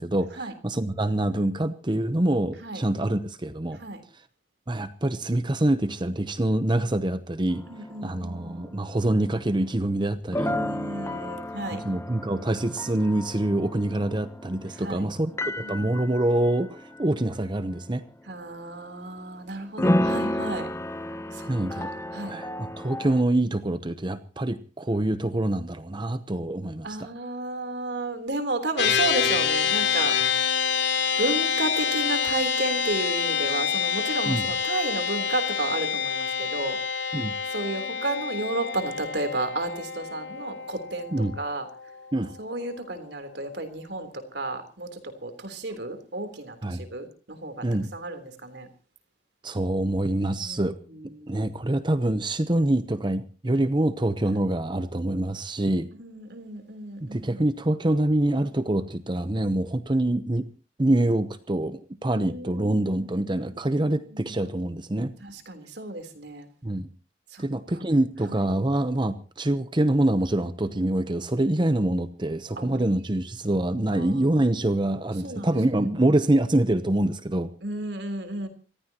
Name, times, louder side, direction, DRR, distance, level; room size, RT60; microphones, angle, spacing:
voice 1, 0.0-3.8 4.7-7.6 8.0-10.5 11.7-18.0 21.5-21.9 22.3-27.1 34.3-34.5 37.1-37.4 41.1-41.4 42.1-42.3 46.6-46.8 47.6-47.9 49.4-50.7 51.3-55.9 57.0-60.4 60.8-65.1 66.6-66.9 67.4-77.5, right 1 dB, 25° right, 11 dB, 0.8 m, -25 dB
sound 1, 7.5-17.8 18.3-18.4 19.8-23.2, left 1 dB, 15° left, 0.8 m, -32 dB
voice 2, 7.7-9.0 10.4-11.8 14.8-15.1 15.6-15.8 18.3-20.7 21.3-22.4 26.8-30.2 31.2-36.8 37.5-41.7 42.4-47.6 47.9-48.7 50.3-51.4 56.0-57.4 62.3-64.4 65.2-66.5 67.3-67.4 67.7-67.8 68.3-68.4 72.6-72.9 73.9-74.2 75.2-75.6 77.6-78.5, right 2 dB, 70° right, 7 dB, 3.5 m, -33 dB
sound 2, 28.8-42.3, left 7 dB, 80° left, 2.7 m, -27 dB
27.5 x 15.5 x 2.9 m, 0.37 s
head